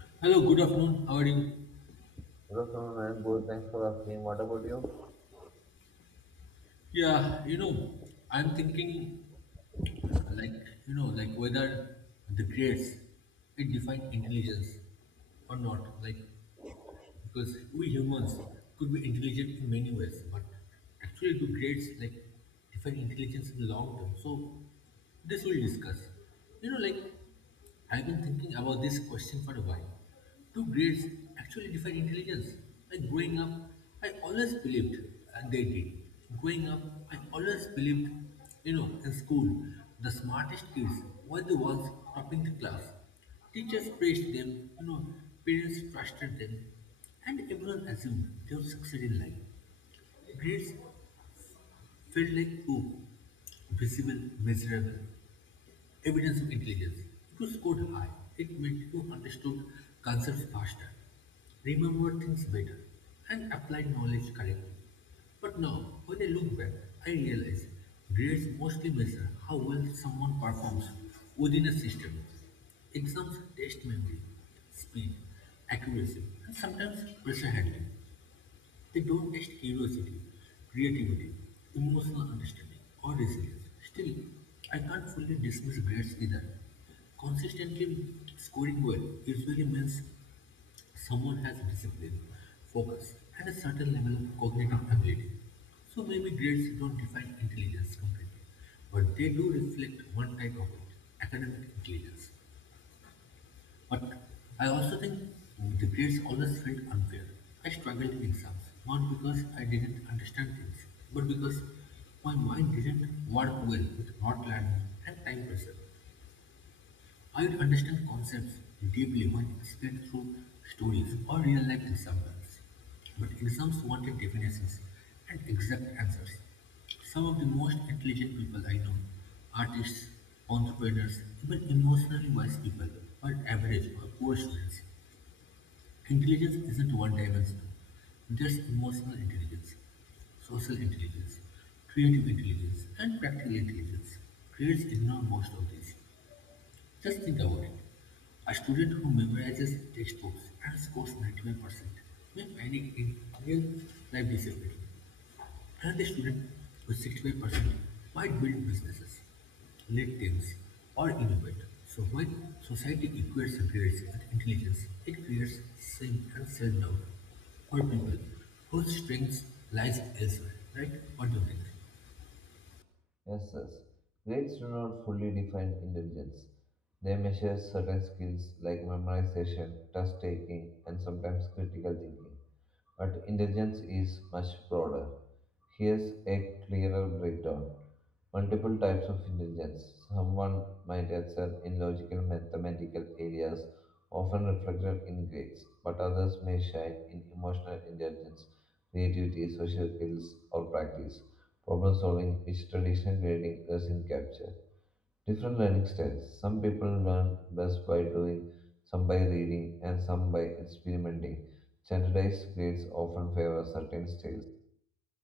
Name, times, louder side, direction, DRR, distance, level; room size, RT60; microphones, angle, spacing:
voice 1, 0.0-1.5 1.9-2.0 6.9-7.8 8.3-9.1 10.1-11.8 12.3-13.0 13.6-14.7 15.5-16.2 17.3-18.4 18.8-20.4 21.0-22.1 22.7-24.5 25.2-26.1 26.6-27.1 27.9-29.9 30.5-31.1 31.4-32.5 32.9-33.5 34.0-35.0 35.3-35.9 36.3-38.2 38.6-42.9 43.5-45.1 45.5-46.6 47.2-49.3 50.1-51.0 51.4-51.6 52.1-52.9 53.7-55.0 56.0-56.9 57.3-60.9 61.6-62.8 63.2-64.8 65.4-66.7 67.0-67.7 68.1-72.5 72.9-74.2 74.7-77.9 78.9-80.2 80.7-81.3 81.7-84.2 84.6-86.5 87.2-88.1 88.4-90.0 90.9-95.3 96.0-98.3 98.6-100.8 101.2-102.3 103.0-103.1 103.9-104.2 104.5-107.3 107.6-113.9 114.2-115.8 117.3-122.6 123.0-126.4 126.9-130.1 130.5-133.0 133.2-134.8 136.0-137.7 138.3-139.7 140.4-144.2 144.5-146.0 146.3-146.4 147.0-147.7 148.4-151.9 152.3-154.9 155.3-156.5 156.7-159.2 159.6-172.3, left 4 dB, 30° left, 8 dB, 4.8 m, -33 dB
voice 2, 2.5-5.5 9.7-10.2 16.6-17.1 18.2-18.5 170.2-170.3 173.3-173.8 174.3-176.4 177.0-182.4 183.0-185.1 185.8-187.8 188.3-193.6 194.1-198.5 198.9-201.2 201.7-204.5 205.3-208.5 208.9-211.4 211.8-214.4, left 1 dB, 5° right, 7 dB, 2.0 m, -34 dB
26.5 x 21.5 x 6.2 m, 0.65 s
supercardioid pair, 100°, 38 cm